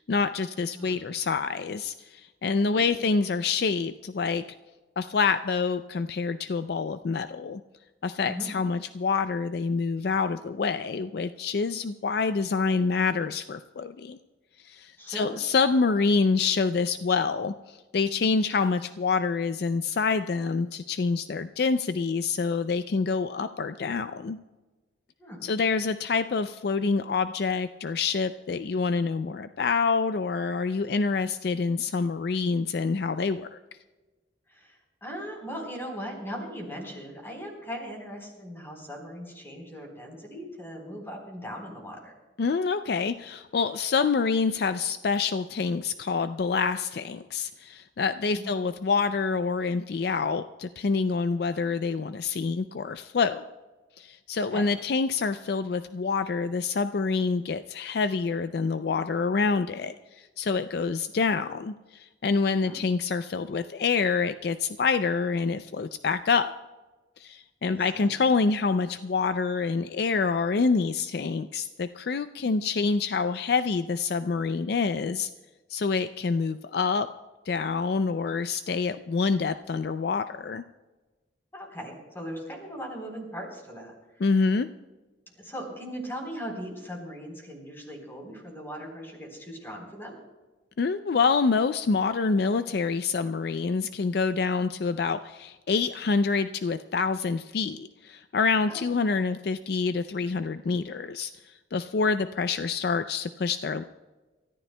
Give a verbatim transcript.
not just this weight or size. And the way things are shaped, like a flat boat compared to a ball of metal, affects how much water they move out of the way, which is why design matters for floating. So, submarines show this well. They change how much water is inside them to change their density so they can go up or down. Huh. So, there's a type of floating object or ship that you want to know more about, or are you interested in submarines and how they work? Uh, well, you know what? Now that you mention it, I am kind of interested in how submarines change their density to move up and down in the water. Mm, okay. Well, submarines have special tanks called ballast tanks that they fill with water or empty out, depending on whether they want to sink or float. So, when Okay. the tanks are filled with water, the submarine gets heavier than the water around it. So, it goes down. And when the Hmm. tanks are filled with air, it gets lighter and it floats back up. And by controlling how much water and air are in these tanks, the crew can change how heavy the submarine is so it can move up, down, or stay at one depth underwater. Okay, so there's kind of a lot of moving parts to that. Hmm. So, can you tell me how deep submarines can usually go before the water pressure gets too strong for them? Mm, Well, most modern military submarines can go down to about eight hundred to one thousand feet, around two hundred fifty to three hundred meters, before the pressure starts to push their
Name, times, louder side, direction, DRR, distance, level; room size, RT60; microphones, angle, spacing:
voice 1, 0.0-4.4 5.0-7.6 8.0-14.2 14.6-24.4 25.4-33.6 42.4-53.5 54.0-66.5 67.2-75.3 75.7-77.1 77.5-80.6 84.2-84.7 90.8-101.3 101.7-103.8, left 4 dB, 55° left, 11 dB, 0.4 m, -27 dB
voice 2, 2.7-3.0 8.3-8.5 15.0-15.4 25.2-25.5 34.5-42.1 48.3-48.6 54.5-54.7 62.5-62.8 67.6-68.1 81.5-83.9 85.4-90.2 98.7-98.8, equal, 15° left, 0 dB, 3.8 m, -39 dB
28.5 x 14.0 x 2.2 m, 1.2 s
head